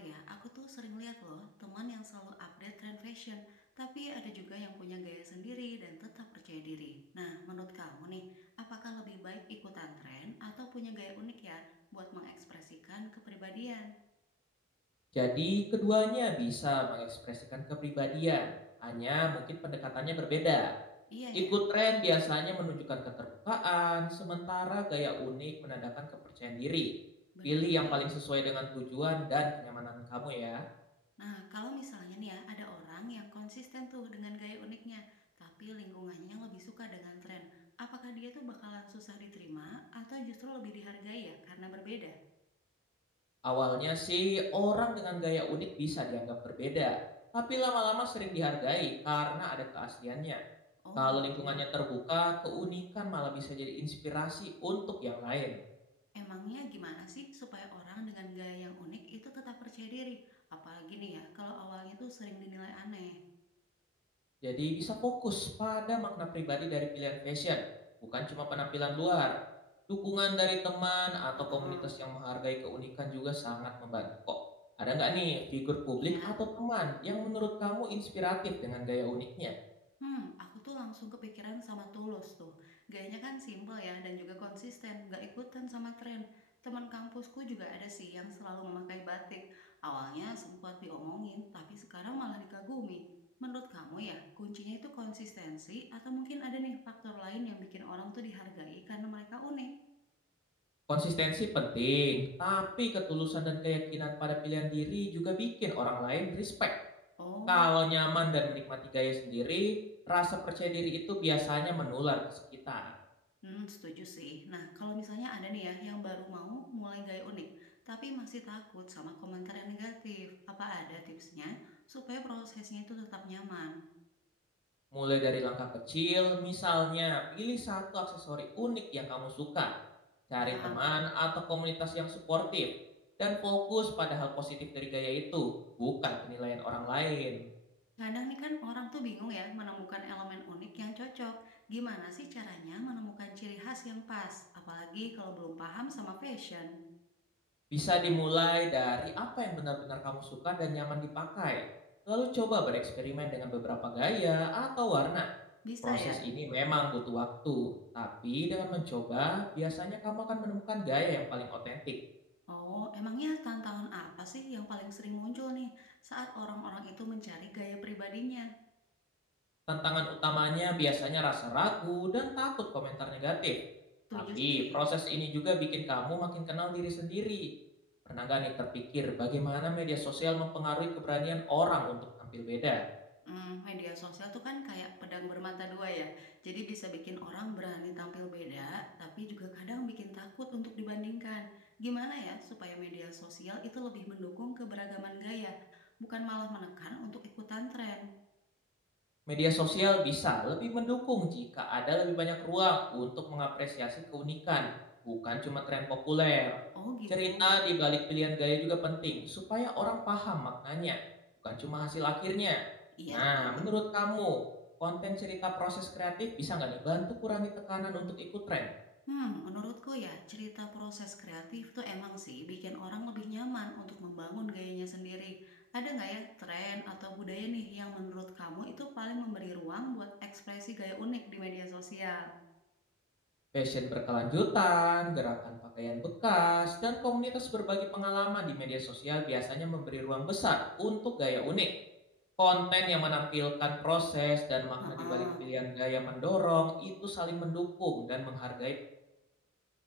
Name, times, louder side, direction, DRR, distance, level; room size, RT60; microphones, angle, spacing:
voice 1, 0.0-11.6 11.9-14.0 21.1-21.5 27.3-28.1 31.2-42.2 50.8-51.7 56.1-63.2 71.4-71.9 76.0-76.4 80.0-93.0 93.4-99.7 107.2-107.7 113.4-123.8 130.3-130.9 138.0-146.8 155.6-156.3 162.5-168.5 174.1-174.8 183.3-197.2 197.5-198.1 206.7-207.6 213.0-213.6 219.1-232.4 244.8-245.4, left 2 dB, 85° left, 4 dB, 1.5 m, -43 dB
voice 2, 15.1-18.5 18.8-20.7 21.3-26.1 26.4-26.9 27.4-30.7 43.4-47.0 47.3-50.4 51.0-55.6 64.4-67.6 68.1-69.4 69.9-74.4 74.8-79.5 100.9-106.7 107.5-109.8 110.1-112.4 112.7-112.9 124.9-129.7 130.3-132.7 133.2-135.5 135.8-137.5 147.7-151.6 152.1-155.3 155.8-156.0 156.3-162.0 169.7-173.6 174.1-177.5 178.1-178.7 178.9-182.8 199.3-204.7 205.0-206.6 207.1-211.0 211.4-212.6 213.1-214.4 214.8-218.7 233.5-241.7 242.4-248.8, left 2 dB, 25° left, 2 dB, 1.0 m, -33 dB
7.6 x 7.4 x 4.0 m, 0.91 s
head